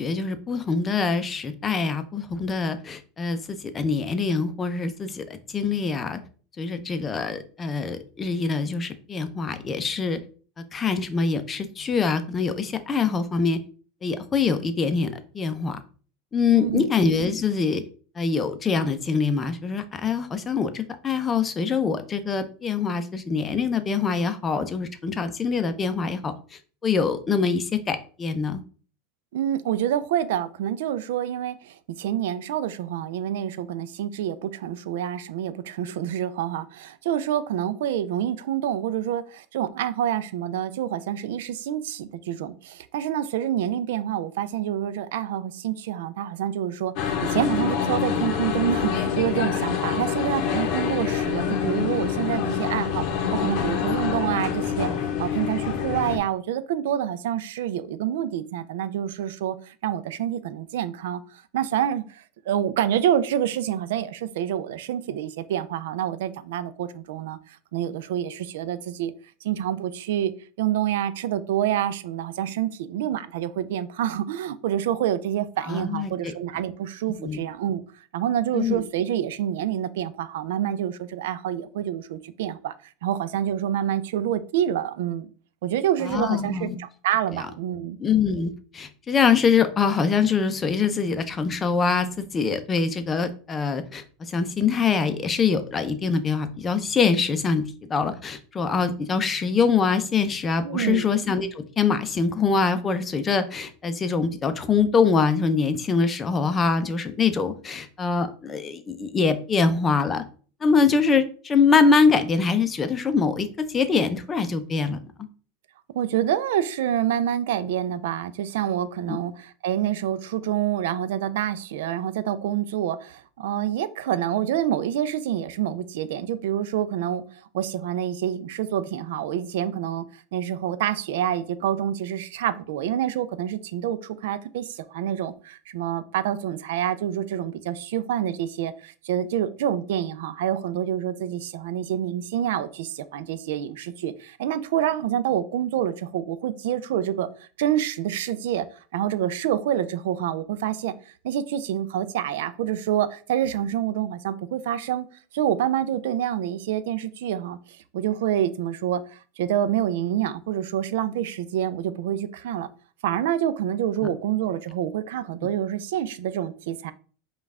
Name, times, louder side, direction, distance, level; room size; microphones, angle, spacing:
voice 1, 0.0-6.2 6.6-10.2 10.7-13.6 14.0-15.8 16.3-17.8 18.2-28.6 75.6-76.3 77.2-77.4 78.5-78.8 86.0-86.8 88.0-92.1 92.3-97.6 97.9-110.2 110.6-115.0 119.1-119.2, left 5 dB, 20° left, 0.5 m, -24 dB
voice 2, 16.5-16.9 29.3-54.9 55.2-61.2 61.5-67.4 67.7-69.1 69.4-70.3 70.6-77.8 78.1-82.7 83.0-85.3 85.6-88.0 100.6-101.1 115.9-127.2 127.5-130.0 130.3-147.3 147.6-148.7 148.9-150.9 151.2-155.1 155.3-157.6 157.9-162.7 163.0-166.9, right 11 dB, 85° right, 0.4 m, -27 dB
sound 1, 47.0-56.2, left 8 dB, 50° left, 0.7 m, -26 dB
5.3 x 2.3 x 3.5 m
supercardioid pair, 155°, 0 cm